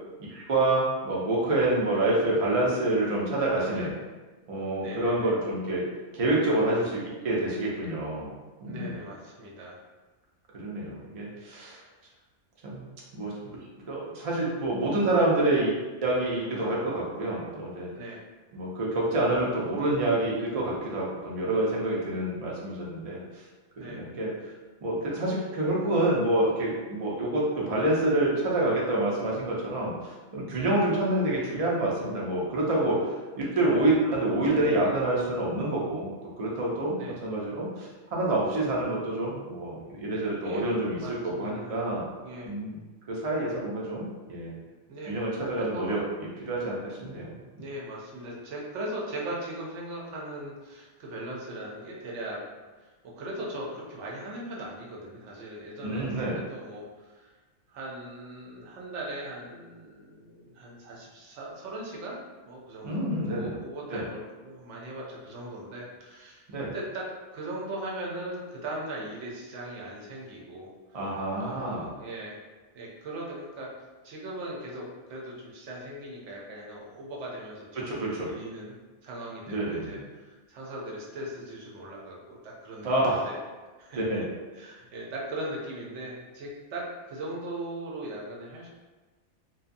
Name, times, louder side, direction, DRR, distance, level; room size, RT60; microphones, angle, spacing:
voice 1, 0.2-3.9 4.5-5.8 6.1-8.3 8.6-8.9 10.5-11.8 12.6-12.8 13.1-13.3 13.8-15.7 16.0-17.9 18.5-23.4 23.9-24.3 24.8-33.1 33.4-37.0 37.2-41.0 41.2-42.0 42.5-42.8 43.1-44.5 45.1-46.0 46.4-47.3 55.8-56.4 62.8-63.6 63.9-64.0 66.5-66.7 70.9-71.9 77.8-78.3 79.5-80.0 82.8-83.3 83.9-84.2, right 1 dB, 45° right, -5 dB, 0.4 m, -27 dB
voice 2, 4.8-5.4 8.6-9.8 17.9-18.2 23.8-24.0 30.5-30.7 37.0-37.2 40.4-40.7 41.0-41.7 42.2-42.5 44.9-45.2 45.5-46.0 47.6-52.4 52.8-57.3 57.7-62.2 62.5-67.0 67.3-71.0 71.4-72.4 72.7-78.7 79.0-83.4 83.8-84.0 84.5-88.7, right 1 dB, 75° right, -3 dB, 0.9 m, -39 dB
2.6 x 2.2 x 2.5 m, 1.3 s
omnidirectional pair, 1.3 m